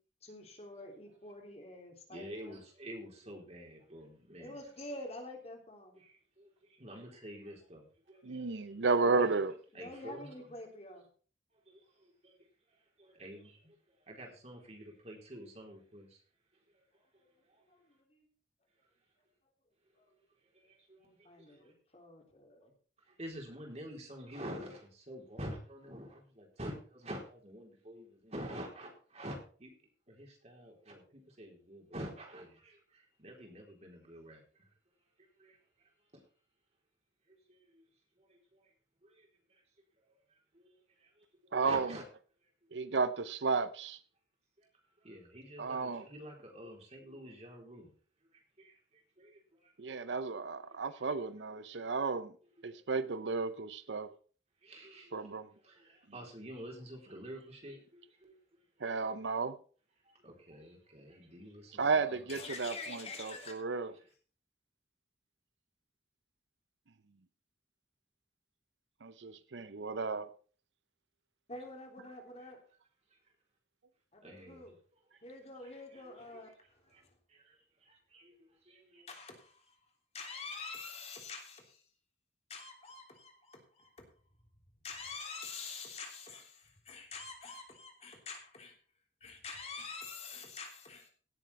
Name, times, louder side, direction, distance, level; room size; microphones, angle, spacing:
voice 1, 0.2-2.6 4.4-6.0 9.7-11.1 17.7-18.3 20.0-20.2 21.0-22.7 62.3-63.6 71.5-72.6 74.2-74.7 75.2-76.5 79.1-79.8 80.1-81.8 82.5-83.9 84.8-88.8 89.2-91.1, left 3 dB, 35° left, 3.4 m, -47 dB
voice 2, 2.1-4.6 5.9-8.8 9.0-9.3 9.7-10.5 11.7-12.4 12.7-13.8 14.0-16.2 16.7-17.6 20.5-21.7 23.0-34.7 35.2-36.2 37.3-37.8 38.2-38.7 39.0-39.6 40.5-42.0 44.6-44.7 45.0-47.9 48.3-49.9 50.6-51.1 52.7-52.8 53.1-53.4 54.6-58.4 58.8-59.0 60.0-62.3 63.9-64.1 73.1-73.2 74.2-74.7 75.1-75.2 75.6-76.5 76.9-77.0 77.3-79.1, equal, 40° right, 4.1 m, -49 dB
voice 3, 8.2-9.5 41.5-41.9 42.7-44.0 45.6-46.0 49.8-52.3 52.6-54.1 55.1-55.5 58.8-59.6 61.8-63.9 69.0-70.3, right 4 dB, 85° right, 0.7 m, -33 dB
17.0 x 7.6 x 4.4 m
head